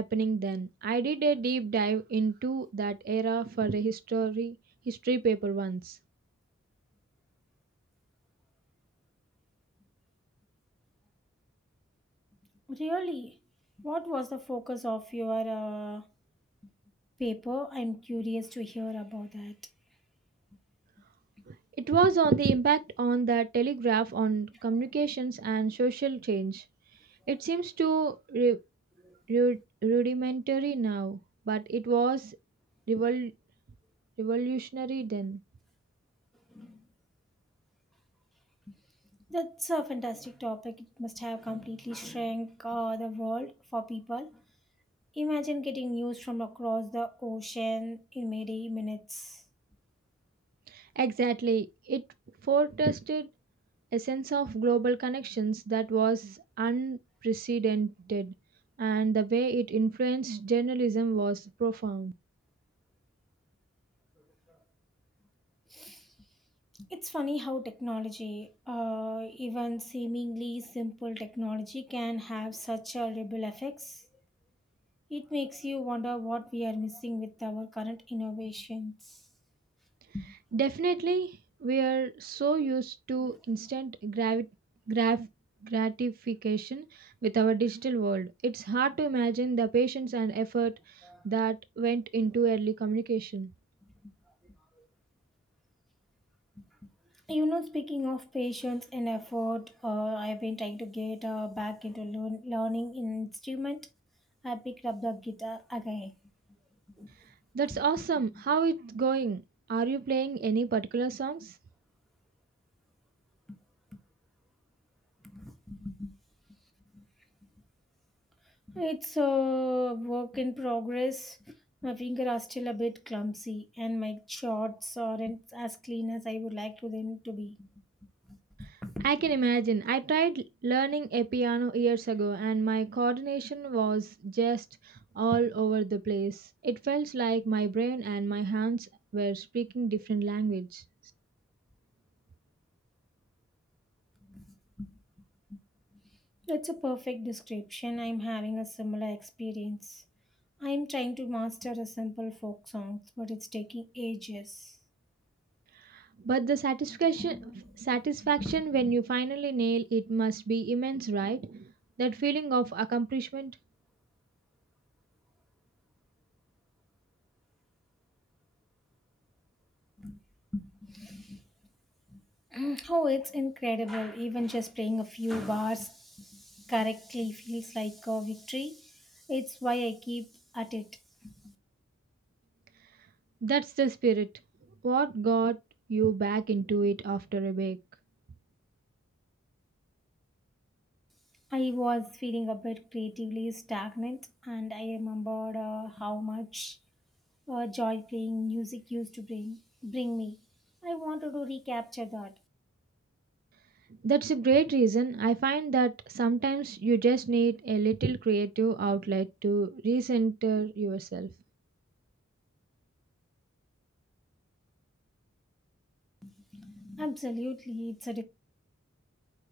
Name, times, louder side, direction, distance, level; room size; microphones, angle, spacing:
voice 1, 0.0-4.6 4.9-6.0 21.8-26.6 27.3-28.6 29.3-31.2 31.5-32.4 32.9-33.3 34.2-35.4 50.7-52.0 52.4-53.3 53.9-58.3 58.8-62.1 80.5-84.5 84.9-85.3 85.6-93.5 107.5-109.4 109.7-111.5 129.0-140.8 155.8-157.5 157.8-161.6 162.0-163.5 183.4-184.3 184.8-185.6 185.9-187.8 204.0-211.3, right 5 dB, 45° right, 0.3 m, -28 dB
voice 2, 12.7-13.4 13.8-16.1 17.2-19.5 29.0-29.1 36.5-36.8 38.7-38.8 39.3-44.4 45.1-49.4 65.7-66.0 66.9-74.0 75.1-79.2 80.1-80.3 80.5-80.6 83.2-83.3 91.0-91.2 97.3-103.8 104.4-106.1 107.0-107.1 113.5-113.6 115.2-116.1 116.9-117.0 118.7-121.4 121.8-127.7 128.3-128.4 128.8-129.1 144.3-144.4 144.8-144.9 145.5-145.6 146.5-150.0 150.6-154.8 156.9-157.7 158.4-158.9 170.0-170.2 170.5-171.4 172.1-172.2 172.5-178.9 179.3-180.9 181.2-181.5 191.5-196.8 197.5-200.4 200.8-202.3 216.2-218.2, left 1 dB, ahead, 1.1 m, -34 dB
4.7 x 4.7 x 4.4 m
head